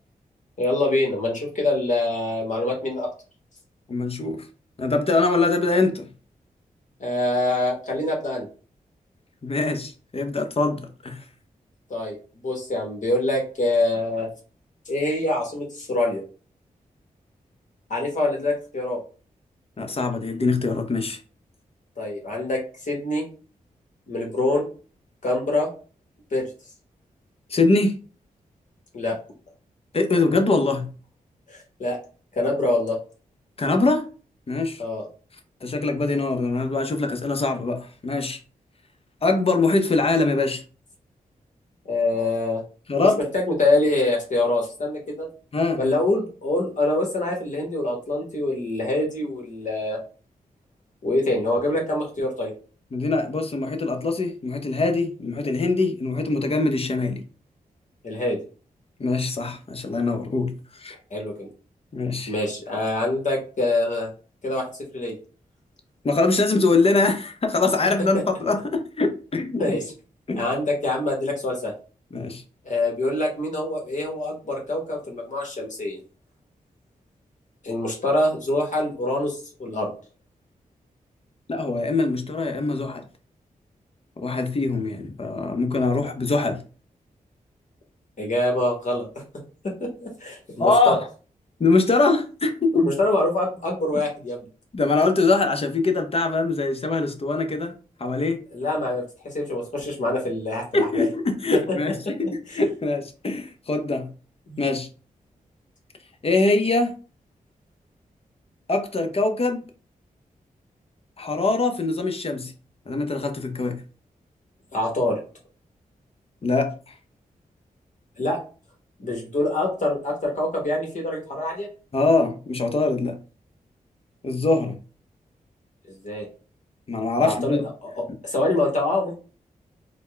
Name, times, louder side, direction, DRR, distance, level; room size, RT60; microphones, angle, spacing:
voice 1, 0.6-3.1 7.0-8.5 11.9-14.3 14.8-16.2 17.9-19.0 22.0-23.3 24.1-24.7 25.2-25.7 26.3-26.5 28.9-29.2 31.5-32.0 32.3-33.0 34.8-35.0 41.8-42.6 42.9-43.1 43.3-45.3 45.8-50.0 51.0-52.5 58.0-58.4 61.1-61.5 62.3-64.1 64.4-65.1 69.6-69.8 70.4-71.7 72.6-76.0 77.6-79.9 88.2-89.1 89.6-91.0 92.7-94.4 98.5-101.1 104.5-104.6 114.7-115.2 118.2-118.4 119.0-121.7 125.9-126.3 127.2-129.1, left 2 dB, 55° left, -1 dB, 1.3 m, -25 dB
voice 2, 3.9-4.5 4.8-6.1 9.4-11.2 19.8-21.2 27.5-27.9 29.9-30.9 33.6-34.1 34.5-34.8 35.6-38.4 39.2-40.6 42.9-43.2 45.5-45.8 52.9-57.2 59.0-61.0 61.9-62.3 66.0-69.6 70.3-70.4 72.1-72.4 81.5-83.0 84.2-86.6 90.6-91.0 91.6-92.9 94.7-97.7 98.0-98.4 100.7-101.9 102.5-104.1 104.6-104.9 106.2-106.9 108.7-109.6 111.2-112.5 112.9-113.8 116.4-116.9 121.9-123.2 124.2-124.7 126.9-127.7, left 3 dB, 40° left, 5 dB, 0.8 m, -23 dB
4.1 x 2.2 x 3.3 m, 0.37 s
cardioid pair, 60°, 15 cm